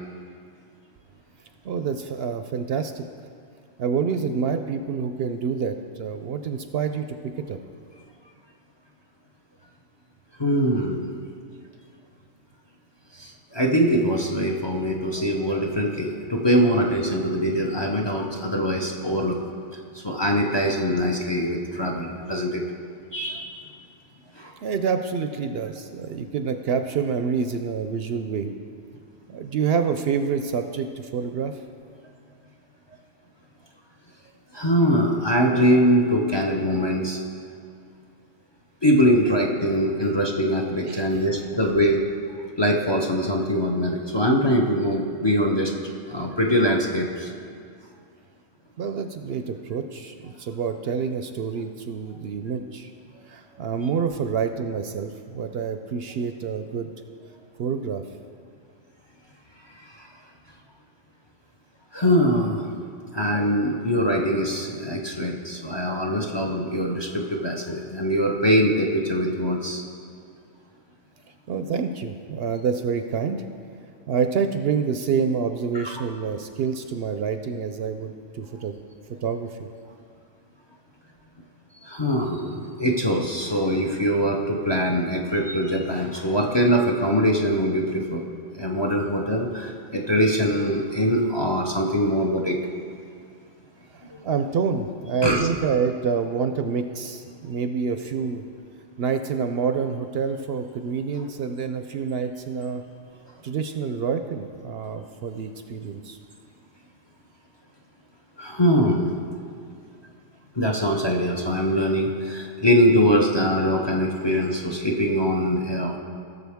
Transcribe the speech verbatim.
Oh, that's uh, fantastic. I've always admired people who can do that. Uh, what inspired you to pick it up? Hmm. I think it was way for me to see more differently, to pay more attention to the detail I might have otherwise overlooked. So, and it ties in nicely with travel, doesn't it? It absolutely does. Uh, you can uh, capture memories in a visual way. Uh, do you have a favorite subject to photograph? Huh, I dream to candid moments, people interacting, interesting architecture, and just the way light falls on something ordinary. So, I'm trying to move beyond just uh, pretty landscapes. Well, that's a great approach. It's about telling a story through the image. I'm more of a writer myself, but I appreciate a good photograph. And your writing is excellent. So I always love your descriptive passage and your paint the picture with words. Oh, thank you. Uh, that's very kind. I try to bring the same observational uh, skills to my writing as I would to photo- photography. Huh. It shows. So if you were to plan a trip to Japan, so what kind of accommodation would you prefer? A modern hotel, a traditional inn, or something more boutique? I'm torn. I think I'd uh, want a mix, maybe a few nights in a modern hotel for convenience and then a few nights in a traditional Royal uh, for the experience. That sounds ideal. So I'm learning, leaning towards the Ryokan experience. So sleeping on a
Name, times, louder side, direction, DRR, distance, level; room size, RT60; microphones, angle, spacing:
voice 1, 1.6-3.1 3.8-7.6 24.6-28.5 29.3-31.5 40.8-41.1 48.8-52.9 53.3-56.9 57.6-58.0 71.5-73.4 74.1-78.8 79.2-79.7 93.9-98.4 99.0-102.8 103.4-106.2, right 6 dB, 65° right, 7 dB, 0.7 m, -27 dB
voice 2, 10.4-11.1 13.2-19.4 19.9-22.6 23.1-23.5 24.4-24.5 34.5-37.2 38.8-42.0 42.6-45.7 46.1-47.3 61.9-62.7 63.1-69.8 75.7-75.9 81.8-88.2 88.5-92.6 95.2-95.5 108.4-109.1 110.6-116.0, equal, 25° left, 1 dB, 0.6 m, -22 dB
17.5 x 6.9 x 3.5 m, 2.3 s
omnidirectional pair, 1.2 m